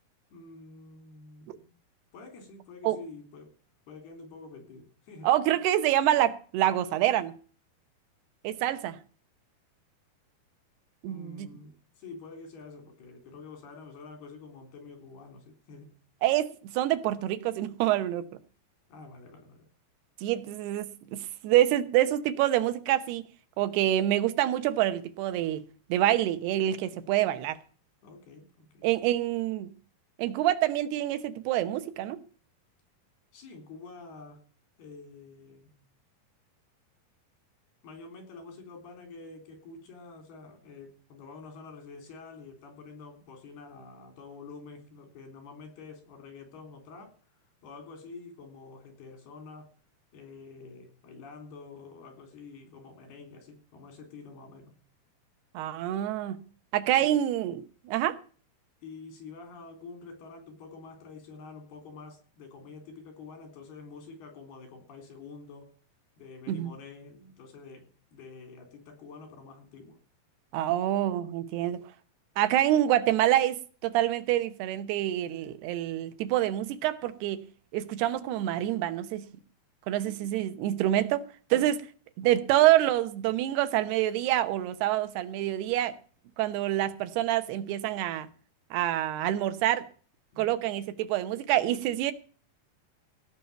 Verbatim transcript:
Mm, puede que sí, puede que O, sí, puede, puede que ande un poco perdido. o creo que se llama la, la gozadera, ¿no? Es salsa. Y- Mm, sí, puede que sea eso, porque creo que usaran, usaran algo así como un término cubano, sí. Es, son de Puerto Rico, si no mal no recuerdo. Ah, vale, vale, vale. Sí, entonces, es- de, ese- de esos tipos de música, sí, como que me gusta mucho por el tipo de, de baile, el que se puede bailar. Ok, ok. En, en, en Cuba también tienen ese tipo de música, ¿no? Sí, en Cuba, eh, mayormente la música urbana que, que escucha, o sea, eh, cuando va a una zona residencial y están poniendo bocina a todo volumen, lo que normalmente es o reggaetón o trap, o algo así como gente de zona eh, bailando, o algo así como merengue, así, como ese estilo más o menos. Ah, acá Y, en... Ajá. y si vas a algún restaurante un poco más tradicional, un poco más de comida típica cubana, entonces es música como de Compay Segundo, de Benny Ujú. Moré, entonces de, de artistas cubanos pero más antiguos. Ah, oh, entiendo. Acá en Guatemala es totalmente diferente el, el tipo de música porque escuchamos como marimba, no sé si conoces ese instrumento. Entonces, de todos los domingos al mediodía o los sábados al mediodía, cuando las personas empiezan a, a almorzar, colocan ese tipo de música y se siente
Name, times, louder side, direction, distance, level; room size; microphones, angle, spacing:
voice 1, 0.3-1.7 2.1-3.5 3.9-5.3 11.1-16.0 18.9-19.7 28.0-28.9 33.3-34.4 34.8-35.8 37.8-47.2 47.6-49.7 50.1-54.8 57.0-57.2 58.8-65.8 66.2-70.0 71.6-71.8 80.0-80.4 90.3-90.6, left 4 dB, 80° left, 5.8 m, -47 dB
voice 2, 5.2-7.4 8.4-9.0 11.0-11.5 16.2-18.3 20.2-23.3 23.6-25.6 25.9-27.6 28.8-29.7 30.2-32.2 55.5-56.4 56.7-58.2 66.5-66.7 70.5-71.8 72.4-77.4 77.7-79.3 79.9-81.9 82.2-86.0 86.4-88.3 88.7-89.9 90.4-92.1, right 13 dB, 90° right, 3.1 m, -26 dB
17.0 x 5.7 x 8.9 m
omnidirectional pair, 4.5 m